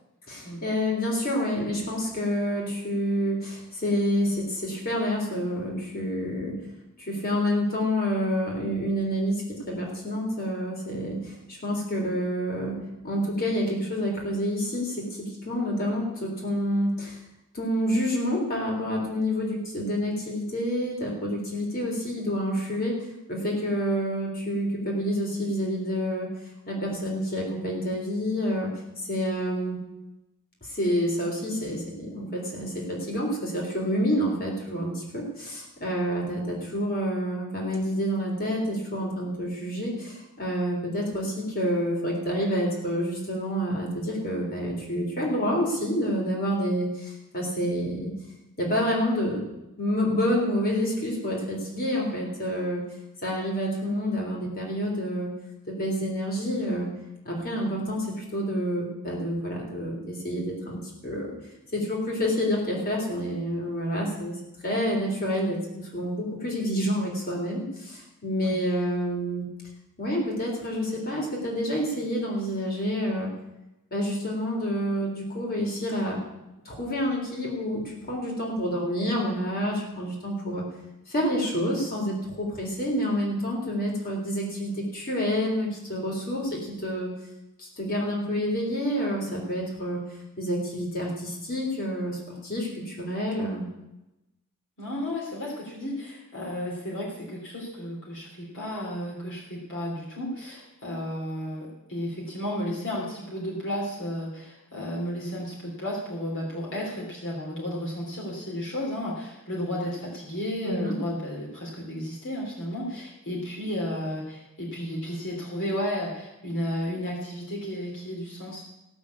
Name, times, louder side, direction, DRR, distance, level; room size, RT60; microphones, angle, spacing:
voice 1, 0.3-6.6 7.0-12.8 13.0-17.2 17.5-23.0 23.3-26.3 26.7-28.7 29.0-29.8 30.6-48.1 48.6-49.4 49.8-52.8 53.2-55.3 55.7-56.9 57.2-60.8 61.0-61.3 61.7-64.4 64.6-69.5 70.0-73.3 73.9-76.2 76.7-80.6 81.1-87.1 87.6-90.0 90.4-93.7 110.6-110.9, equal, 45° left, -2 dB, 3.8 m, -28 dB
voice 2, 94.8-118.6, equal, 60° left, -4 dB, 3.3 m, -33 dB
16.5 x 6.4 x 8.3 m, 0.94 s
head